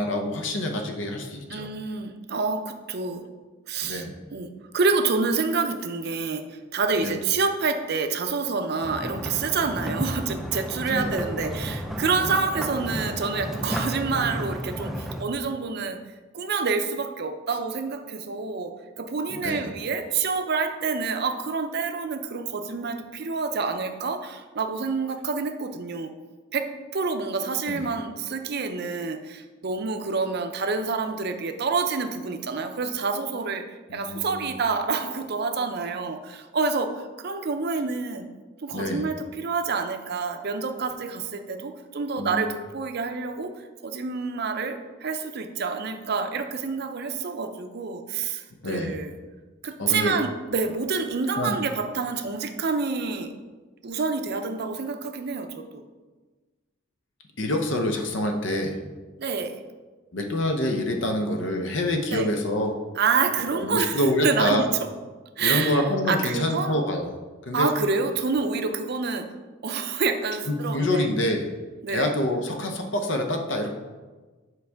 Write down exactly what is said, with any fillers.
라고 확신을 가지게 할 수 있죠. 음. 아 그쵸. 네. 어 그리고 저는 생각이 든 게 다들 이제 네. 취업할 때 자소서나 이렇게 쓰잖아요. 제 제출해야 되는데 그런 상황에서는 저는 약간 거짓말로 이렇게 좀 어느 정도는 꾸며낼 수밖에 없다고 생각해서 그러니까 본인을 네. 위해 취업을 할 때는 '아 그런 때로는 그런 거짓말도 필요하지 않을까?'라고 생각하긴 했거든요. 백 프로 뭔가 사실만 쓰기에는 너무 그러면 다른 사람들에 비해 떨어지는 부분이 있잖아요. 그래서 자소서를 약간 "소설이다."라고도 하잖아요. 어 그래서 그런 경우에는 좀 네. '거짓말도 필요하지 않을까.' 면접까지 갔을 때도 좀 더 나를 돋보이게 하려고 '거짓말을 할 수도 있지 않을까.' 이렇게 생각을 했어 가지고 네. 네. 어 근데 그치만 네 모든 어 인간관계 바탕은 정직함이 우선이 돼야 된다고 생각하긴 해요 저도. 이력서를 작성할 때 네. 맥도날드에 일했다는 거를 해외 네. 기업에서 아 어 그런 뉴스에 거는 올렸다. 아니죠. 이런 걸 하면 아 괜찮다고 그건 봐요. 아 근데 그래요? 저는 오히려 그거는 어 약간 부 부조리인데 쑥스러운데. 네. 대학교 석학 석박사를 땄다 이렇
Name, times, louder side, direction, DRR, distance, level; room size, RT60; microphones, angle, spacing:
voice 1, 0.0-1.7 3.8-4.2 7.0-7.2 10.9-11.5 19.3-19.7 27.7-27.8 33.9-34.5 38.7-39.0 42.2-42.4 48.6-49.0 49.8-50.1 51.4-51.6 57.4-58.8 60.1-62.8 63.5-64.6 65.4-67.1 67.4-67.7 70.5-71.5 71.9-73.7, left 1 dB, 65° left, 4 dB, 0.8 m, -26 dB
voice 2, 1.5-3.3 3.7-4.0 4.3-6.4 6.7-16.0 16.3-26.1 26.5-33.7 33.9-36.9 37.2-38.3 38.6-43.5 43.8-49.1 49.6-53.3 53.8-55.8 59.2-59.5 62.1-62.3 63.0-64.7 65.4-66.8 67.5-69.3 69.6-71.1 71.8-72.1, right 4 dB, 55° right, 6 dB, 0.6 m, -28 dB
sound 1, 8.8-15.2, equal, ahead, 0.3 m, -32 dB
7.8 x 4.7 x 3.5 m, 1.3 s
head